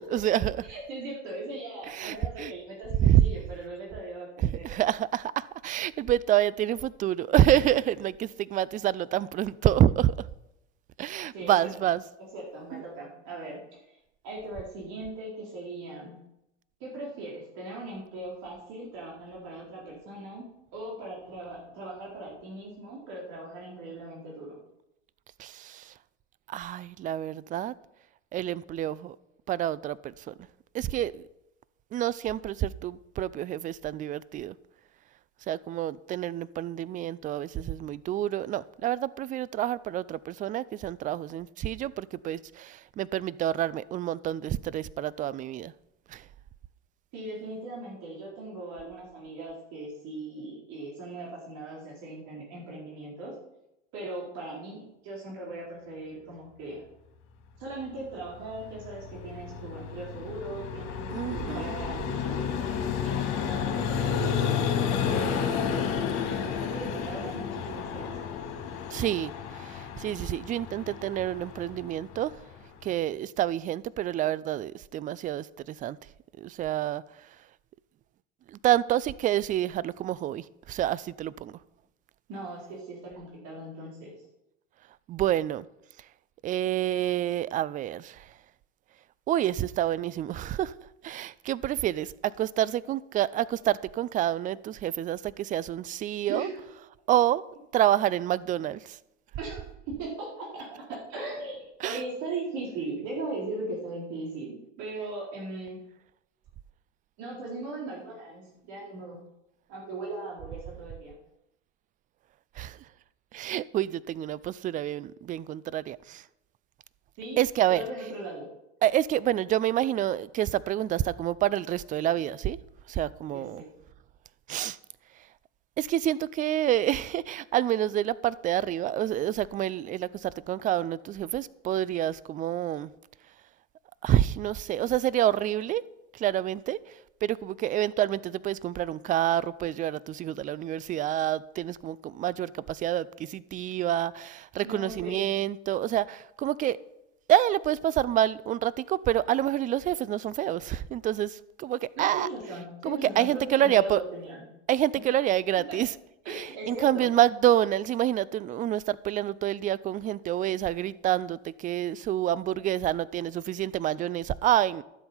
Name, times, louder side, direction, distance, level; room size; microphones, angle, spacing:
voice 1, 0.0-0.6 1.9-2.5 3.0-3.2 4.4-10.1 11.0-12.0 12.7-12.8 25.4-25.9 26.5-27.7 28.3-29.2 29.5-30.3 30.7-31.2 31.9-34.5 35.5-45.7 46.1-46.2 61.1-61.7 68.9-69.3 69.6-72.3 72.8-76.0 76.4-77.0 78.6-81.5 85.1-85.6 86.4-88.2 89.3-90.7 91.0-92.1 92.4-96.5 97.1-97.4 97.7-99.0 101.8-102.0 112.6-112.8 113.3-116.2 117.4-117.8 118.8-122.6 122.9-123.6 124.5-124.8 125.8-132.9 134.0-135.8 136.1-136.8 137.2-146.8 147.3-152.3 152.8-154.0 154.7-155.9 156.3-164.8, right 12 dB, 25° right, 0.4 m, -27 dB
voice 2, 0.7-4.7 11.3-11.7 12.2-13.6 13.9-14.0 14.2-16.2 16.8-20.5 20.7-24.6 47.1-53.3 53.9-56.8 57.6-68.1 82.3-84.3 96.3-96.6 99.4-105.8 107.2-109.3 109.7-111.1 117.2-117.4 117.7-118.5 123.3-123.7 144.6-145.3 152.0-154.4 155.7-155.8 156.2-157.1, right 2 dB, 50° right, 4.3 m, -39 dB
Vehicle, 58.2-72.9, left 7 dB, 50° left, 3.4 m, -31 dB
12.0 x 7.8 x 5.6 m
hypercardioid pair, 95°, 36 cm